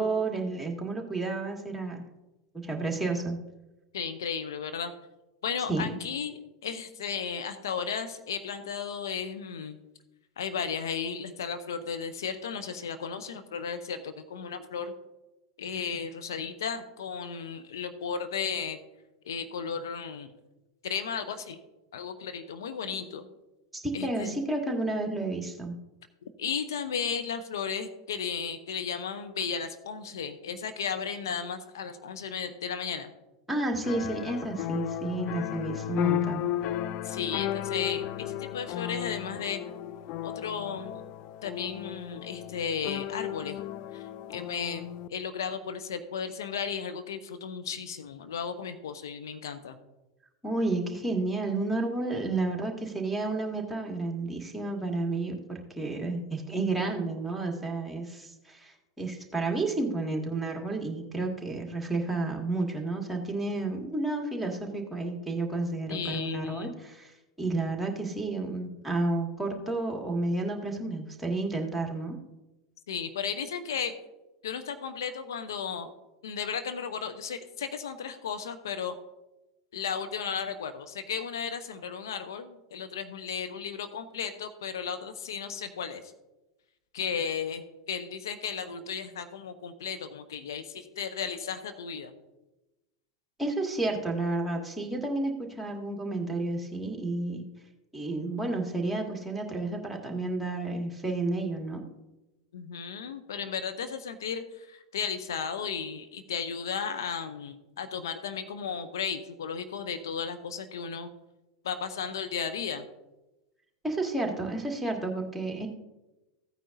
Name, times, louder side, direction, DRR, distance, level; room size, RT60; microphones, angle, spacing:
voice 1, 0.0-2.0 2.6-3.4 5.7-6.0 23.7-25.7 33.5-36.5 50.4-72.2 93.4-97.4 97.9-101.8 113.8-115.7, right 2 dB, 5° right, 0 dB, 2.1 m, -31 dB
voice 2, 3.9-4.9 5.4-9.8 10.4-14.9 15.6-18.8 19.2-20.3 20.8-21.6 21.9-23.3 23.9-24.3 26.4-33.1 37.0-39.6 40.2-41.0 41.4-43.6 43.9-49.8 65.9-66.8 72.9-73.9 74.4-75.9 76.2-79.0 79.7-86.0 86.9-92.1 102.5-111.1 111.6-112.8, left 6 dB, 70° left, 9 dB, 0.7 m, -34 dB
sound 1, 33.8-45.1, left 12 dB, 45° left, 0.4 m, -34 dB
15.5 x 9.1 x 2.7 m, 1.0 s
figure-of-eight pair, 85°, 2 cm